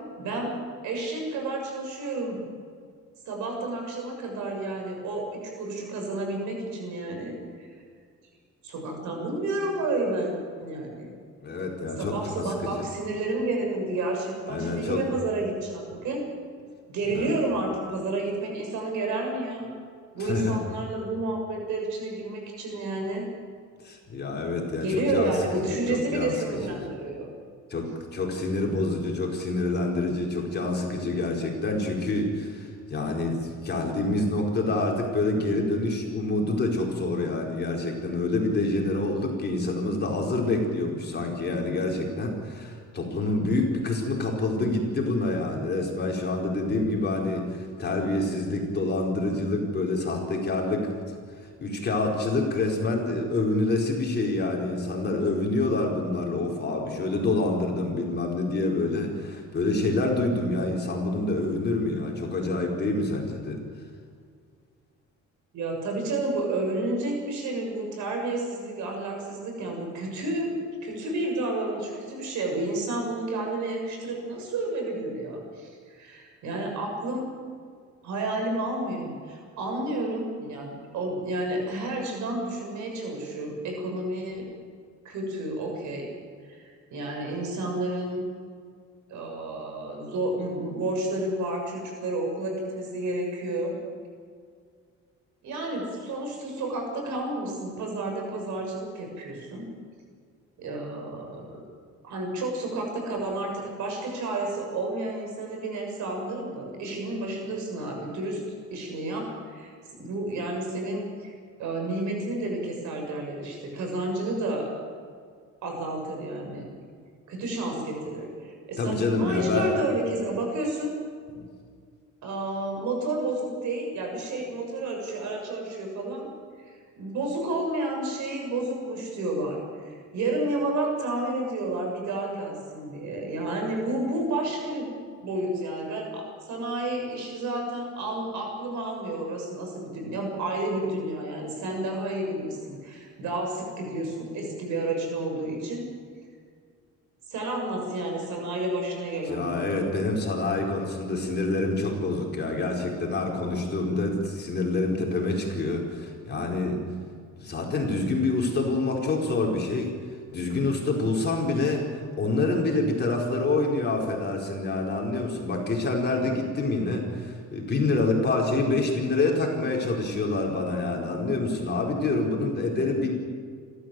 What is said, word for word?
Ben eşek kadar çalışıyorum. Sabahtan akşama kadar yani o üç kuruşu kazanabilmek için yani. Sokaktan bulmuyorum parayı ben yani. Evet yani sabah çok sabah bak sinirlerim gerildi gerçekten. Aynen, şimdi yine pazara gideceğim bugün. Geriliyorum artık, pazara gitmek insanı gerer mi ya? Bu insanlarla bu muhabbetler içine girmek için yani. Ya evet yani geliyor çok yani, bu düşüncesi bile sinirlendiriyor. Çok, çok sinir bozucu, çok sinirlendirici, çok can sıkıcı gerçekten. Çünkü yani geldiğimiz noktada artık böyle geri dönüş umudu da çok zor yani gerçekten. Öyle bir dejenere olduk ki insanımız da hazır bekliyormuş sanki yani gerçekten. Toplumun büyük bir kısmı kapıldı gitti buna yani. Resmen şu anda dediğim gibi hani terbiyesizlik, dolandırıcılık, böyle sahtekarlık, üçkağıtçılık resmen övünülesi bir şey yani. İnsanlar övünüyorlar bunlarla. Of abi şöyle dolandırdım bilmem ne diye böyle. Böyle şeyler duydum ya. İnsan bunun da övünür mü ya? Çok acayip değil mi sence de? Ya tabii canım, bu övünülecek bir şey. Bu terbiyesizlik, ahlaksızlık yani bu kötü kötü bir davranış, kötü bir şey. Bir insan bunu kendine yakıştırıp nasıl övebilir ya? Yani aklım hayalim almıyor. Anlıyorum yani, o, yani her açıdan düşünmeye çalışıyorum. Ekonomi kötü, okey. Yani insanların eee, zor, borçları var, çocukları okula gitmesi gerekiyor. Yani sonuçta sokakta kalmamışsın, pazarda pazarcılık yapıyorsun. Ya, hani çok sokakta kalan artık başka çaresi olmayan insanı bir nebze anlarım da işinin başındasın abi, dürüst işini yap. Bu yani senin e, nimetini de bir keser derler işte, kazancını da azaltır yani, kötü şans getirir. E Tabii sen canım ya maaşlar da ben öyle keza bakıyorsun. Aa, motor bozuk değil. Yani bir şey motor açıyor, araç açıyor falan. Bozuk olmayan şey bozukmuş diyorlar. Yarım yamalak tamir ediyorlar bir daha gelsin diye. Yani bu bu başka bir boyut yani. Ben a- sanayi işi zaten al, aklım almıyor, orası nasıl bir dünya. Ayrı bir dünya yani. Sen daha iyi bilirsin. Daha sık gidiyorsun eski bir aracın olduğu için. Sen anlat yani sanayi başına Ya gelenleri. evet benim sanayi konusunda sinirlerim çok bozuk ya. Gerçekten her konuştuğumda sinirlerim tepeme çıkıyor. Yani zaten düzgün bir usta bulmak çok zor bir şey. Düzgün usta bulsam bile onların bile bir tarafları oynuyor affedersin yani anlıyor musun? Bak geçenlerde gittim yine. Bin liralık parçayı beş bin liraya takmaya çalışıyorlar bana yani anlıyor musun? Abi diyorum bunun ederi bir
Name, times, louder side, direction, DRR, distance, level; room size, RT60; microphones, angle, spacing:
voice 1, 0.2-0.6 0.8-2.4 3.3-7.7 8.6-10.3 10.6-11.1 12.0-16.2 16.9-19.7 20.1-23.3 24.7-27.3 65.5-77.3 78.0-84.5 85.1-86.1 86.4-88.3 89.1-93.8 95.4-99.7 100.6-101.6 102.0-108.4 108.7-111.3 111.6-114.7 115.6-116.7 117.3-120.9 122.2-126.3 126.6-134.9 135.2-145.8 147.3-149.8, right 2 dB, 75° right, 1 dB, 7.0 m, -31 dB
voice 2, 11.4-12.8 14.5-15.0 17.1-17.3 20.2-20.6 23.8-26.3 26.7-26.8 27.7-50.9 51.6-63.6 118.8-119.8 121.4-121.5 149.3-156.8 157.4-159.9 160.3-161.9 162.2-173.1, left 2 dB, 35° left, 0 dB, 4.6 m, -27 dB
28.0 x 13.5 x 7.8 m, 2.1 s
cardioid pair, 135°, 29 cm